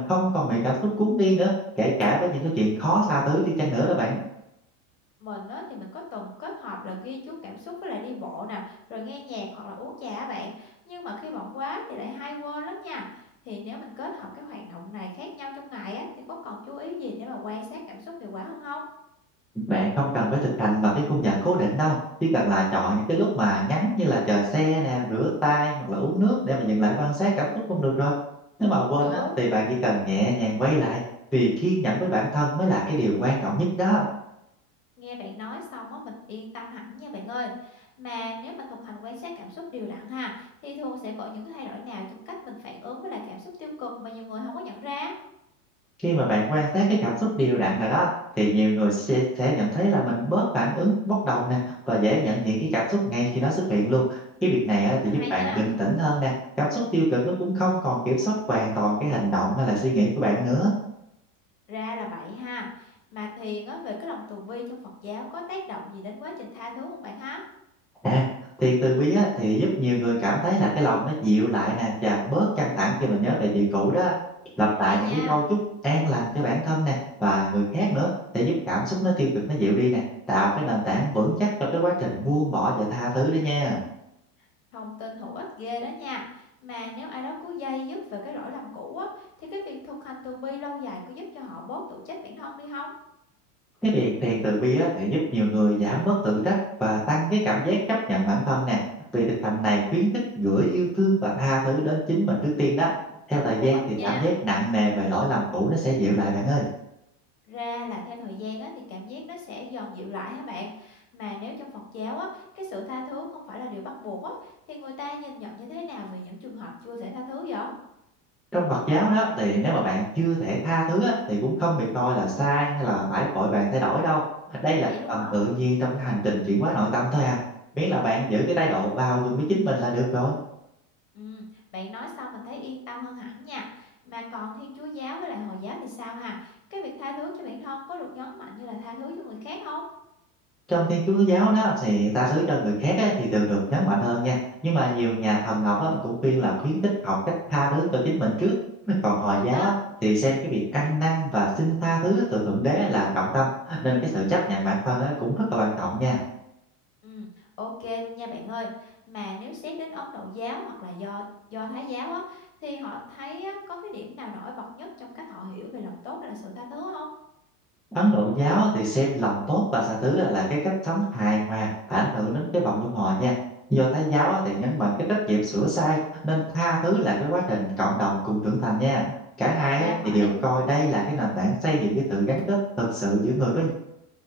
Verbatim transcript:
không còn bị cảm xúc cuốn đi nữa, kể cả với những cái chuyện khó tha thứ đi chăng nữa đó bạn. Mình á, thì mình có từng kết hợp là ghi chú cảm xúc với lại đi bộ nè, rồi nghe nhạc hoặc là uống trà á bạn. Nhưng mà khi bận quá thì lại hay quên lắm nha. Thì nếu mình kết hợp các hoạt động này khác nhau trong ngày á, thì có còn chú ý gì để mà quan sát cảm xúc hiệu quả hơn không? Bạn không cần phải thực hành bằng cái khung giờ cố định đâu, chỉ cần là chọn những cái lúc mà ngắn như là chờ xe nè, rửa tay hoặc là uống nước để mà dừng lại quan sát cảm xúc cũng được rồi. Nếu mà Cũng quên á, được. thì bạn chỉ cần nhẹ nhàng quay lại, vì kiên nhẫn với bản thân mới là cái điều quan trọng nhất đó. Nghe bạn nói xong á, mình yên tâm hẳn nha bạn ơi. Mà nếu mà thực hành quan sát cảm xúc đều đặn ha, thì thường sẽ có những cái thay đổi nào trong cách mình phản ứng với lại cảm xúc tiêu cực mà nhiều người không có nhận ra? Khi mà bạn quan sát cái cảm xúc đều đặn rồi đó, thì nhiều người sẽ, sẽ nhận thấy là mình bớt phản ứng bốc đồng nè, và dễ nhận diện cái cảm xúc ngay khi nó xuất hiện luôn. Cái việc này á, thì giúp Hay bạn đó. bình tĩnh hơn nè, cảm xúc tiêu cực nó cũng không còn kiểm soát hoàn toàn cái hành động hay là suy nghĩ của bạn nữa. Ra là vậy ha. Mà thiền á, về cái lòng từ bi trong Phật giáo có tác động gì đến quá trình tha thứ không bạn ha? À, thì từ bi á, thì giúp nhiều người cảm thấy là cái lòng nó dịu lại nè và bớt căng thẳng khi mình nhớ về chuyện cũ đó. Lặp lại Hay những cái nha. câu chúc an lành cho bản thân nè và người khác nữa để giúp cảm xúc nó tiêu cực nó dịu đi nè, tạo cái nền tảng vững chắc cho cái quá trình buông bỏ và tha thứ đó nha. Thông tin hữu ích ghê đó nha. Mà nếu ai đó cứ day dứt về cái lỗi lầm cũ á, thì cái việc thực hành từ bi lâu dài có giúp cho họ bớt tự trách bản thân đi không? Cái việc thiền từ bi á, thì giúp nhiều người giảm bớt tự trách và tăng cái cảm giác chấp nhận bản thân nè. Vì thực hành này khuyến khích gửi yêu thương và tha thứ đến chính mình trước tiên đó. Theo thời Phù gian hợp thì cảm nha. giác nặng nề về lỗi lầm cũ nó sẽ dịu lại bạn ơi. Ra là theo thời gian á, thì cảm giác nó sẽ dần dịu lại hả bạn? Mà nếu trong Phật giáo á, cái sự tha thứ không phải là điều bắt buộc á, thì người ta nhìn nhận như thế nào về những trường hợp chưa thể tha thứ vậy? Trong Phật giáo đó thì nếu mà bạn chưa thể tha thứ á, thì cũng không bị coi là sai hay là phải vội vàng thay đổi đâu. Đây là cái Vậy luôn phần hả? tự nhiên trong cái hành trình chuyển hóa nội tâm thôi à. Miễn là bạn giữ cái thái độ bao dung với chính mình là được rồi. Ừm, bạn nói xong mình thấy yên tâm hơn hẳn nha. Mà còn Thiên Chúa giáo với lại Hồi giáo thì sao ha? Cái việc tha thứ cho bản thân có được nhấn mạnh như là tha thứ cho người khác không? Trong Thiên Chúa giáo đó thì tha thứ cho người khác á, thì thường được nhấn mạnh hơn nha. Nhưng mà nhiều nhà thần học á, cũng khuyên là khuyến khích học cách tha thứ cho chính mình trước. Còn Hồi Đúng giáo á, đó. thì xem cái việc ăn năn và xin tha thứ từ Thượng Đế là trọng tâm. Nên cái sự chấp nhận bản thân á, cũng rất là quan trọng nha. Ừm, ok nha bạn ơi. Mà nếu xét đến Ấn Độ giáo hoặc là do do Thái giáo á, thì họ thấy á, có cái điểm nào nổi bật nhất trong cách họ hiểu về lòng tốt hay là sự tha thứ không? Ấn Độ giáo thì xem lòng tốt và tha thứ là cái cách sống hài hòa, ảnh hưởng đến cái vòng luân hồi nha. Do Thái giáo thì nhấn mạnh cái trách nhiệm sửa sai, nên tha thứ là cái quá trình cộng đồng cùng trưởng thành nha. Cả hai á, Ra thì đều vậy. coi đây là cái nền tảng xây dựng cái sự gắn kết thực sự giữa người với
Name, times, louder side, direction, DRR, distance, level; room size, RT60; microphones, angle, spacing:
voice 1, 0.0-1.5 1.8-4.2 19.6-28.1 28.6-31.0 31.3-34.1 46.0-51.6 51.9-56.3 56.6-60.7 68.0-68.2 68.6-74.1 74.6-75.6 75.8-80.0 80.3-83.8 93.8-97.8 98.1-98.8 99.1-100.1 100.4-102.9 103.3-106.6 118.5-124.2 124.5-127.4 127.7-130.3 140.7-144.4 144.6-148.5 148.9-149.7 150.0-156.2 167.9-173.3 173.7-179.0 179.4-183.7, right 1 dB, ahead, -7 dB, 0.3 m, -23 dB
voice 2, 5.2-16.1 16.4-18.8 28.8-29.3 35.0-45.1 55.0-55.7 61.7-67.4 74.8-75.4 84.7-92.9 103.5-104.3 107.5-117.7 124.9-125.4 131.1-131.5 131.7-139.8 149.3-149.8 157.0-161.2 161.5-167.1 179.8-180.4, left 3 dB, 70° left, 1 dB, 1.3 m, -36 dB
4.8 x 2.5 x 2.4 m, 0.79 s
supercardioid pair, 140°, 45 cm